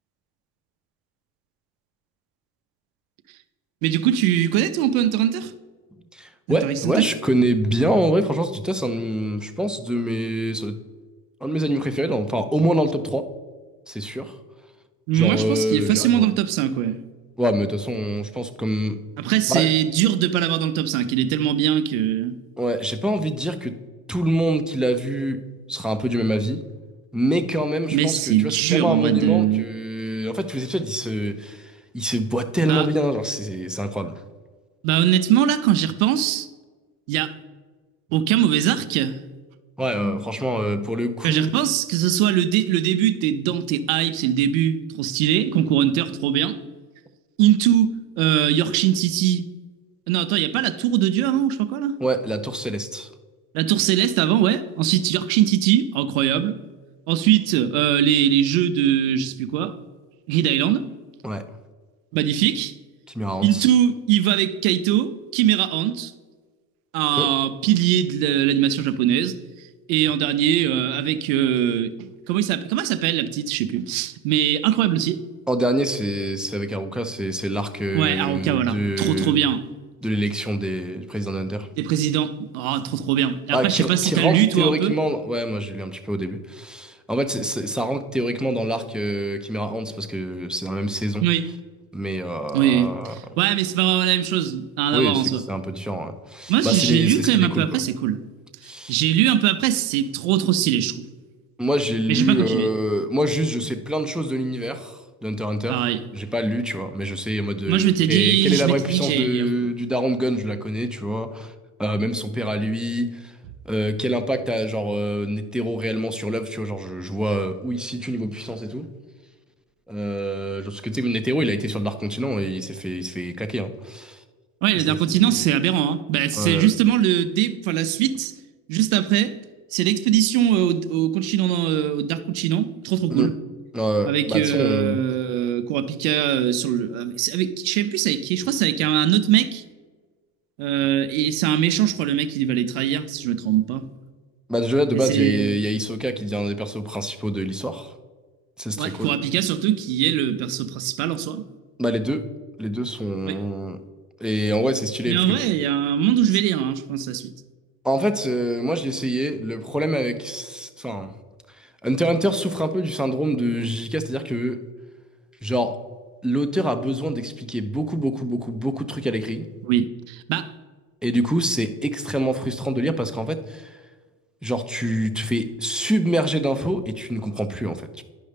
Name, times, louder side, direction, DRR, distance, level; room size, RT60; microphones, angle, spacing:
voice 1, 3.8-5.5 6.5-7.1 15.1-17.0 19.2-22.3 27.9-29.7 32.6-32.9 34.8-36.5 37.1-37.3 38.1-39.2 41.2-46.6 47.4-49.4 50.1-51.9 53.5-56.6 57.1-59.7 60.3-60.9 62.1-62.7 63.4-66.1 66.9-69.4 69.9-71.9 72.3-75.2 77.9-79.6 81.8-84.9 91.2-91.5 92.5-95.4 96.5-98.2 98.9-101.1 102.1-102.7 105.7-106.0 107.7-109.5 124.6-128.3 128.7-129.3 129.7-133.3 134.1-139.6 140.6-143.9 144.9-145.6 148.8-151.5 153.2-153.4 155.0-157.3 169.6-170.5, right 11 dB, 85° right, 11 dB, 0.7 m, -21 dB
voice 2, 6.1-10.7 11.4-13.3 13.9-14.3 15.1-16.3 17.4-19.0 19.4-19.7 22.6-23.7 24.1-25.4 25.7-26.6 27.1-34.2 39.8-41.5 52.0-53.1 61.2-61.5 63.1-63.7 67.2-67.3 75.5-79.4 80.0-81.7 83.5-91.3 91.9-93.1 94.9-97.8 98.6-99.0 101.6-105.9 106.1-111.5 111.8-113.3 113.7-118.9 119.9-124.2 124.7-125.0 125.2-125.4 126.4-126.8 133.1-133.3 133.7-135.0 144.5-147.9 148.6-149.1 151.8-152.3 152.6-153.8 154.2-155.4 157.8-161.1 161.8-164.6 165.4-165.8 166.2-169.5 171.0-173.8 174.4-178.0, right 1 dB, ahead, 6 dB, 0.5 m, -25 dB
11.0 x 5.3 x 3.4 m, 1.4 s
supercardioid pair, 100°, 40 cm